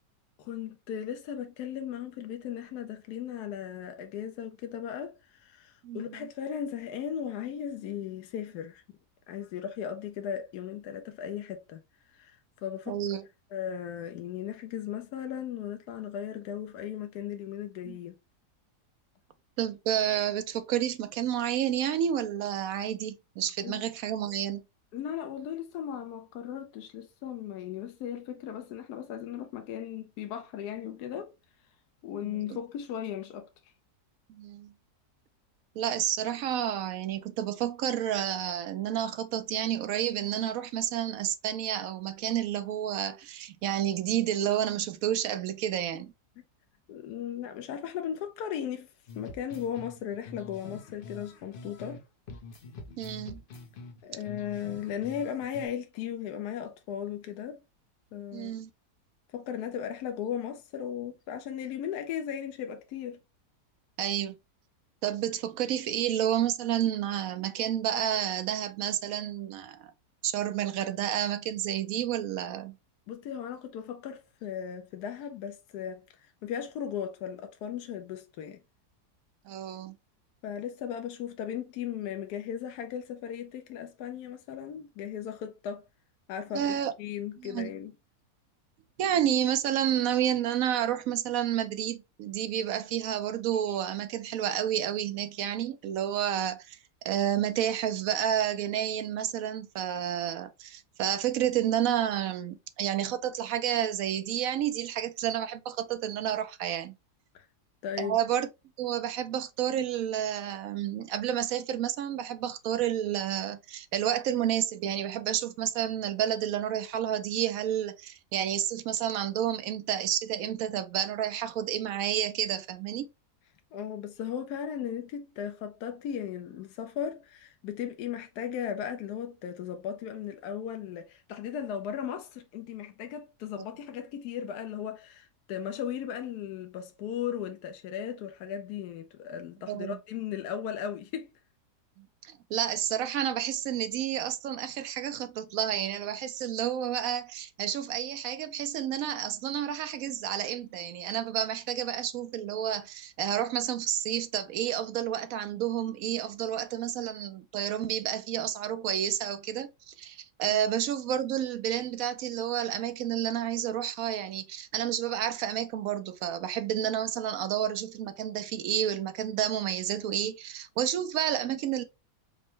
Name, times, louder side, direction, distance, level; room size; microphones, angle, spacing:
voice 1, 0.4-8.8 9.3-11.8 12.1-13.0 13.5-18.2 23.6-23.9 24.9-31.3 32.0-33.5 45.9-46.0 46.9-48.9 49.2-52.0 54.0-57.6 58.1-58.6 59.3-63.2 73.1-78.6 80.4-85.8 86.3-87.9 107.3-107.5 107.8-108.2 123.7-141.3 160.5-160.6, left 9 dB, 75° left, 1.1 m, -37 dB
voice 2, 5.8-6.3 12.9-13.2 17.9-18.0 19.6-24.6 34.3-34.7 35.8-46.1 53.0-53.4 58.3-58.7 64.0-64.4 65.0-69.9 70.2-72.7 79.5-80.0 86.5-86.9 87.4-87.7 89.0-96.8 97.0-106.9 108.0-108.5 108.8-123.1 139.7-140.0 142.0-171.8, right 10 dB, 70° right, 0.9 m, -30 dB
sound 1, 49.1-52.0 52.3-55.7, left 3 dB, 50° left, 0.7 m, -46 dB
5.3 x 2.1 x 3.1 m
omnidirectional pair, 1.8 m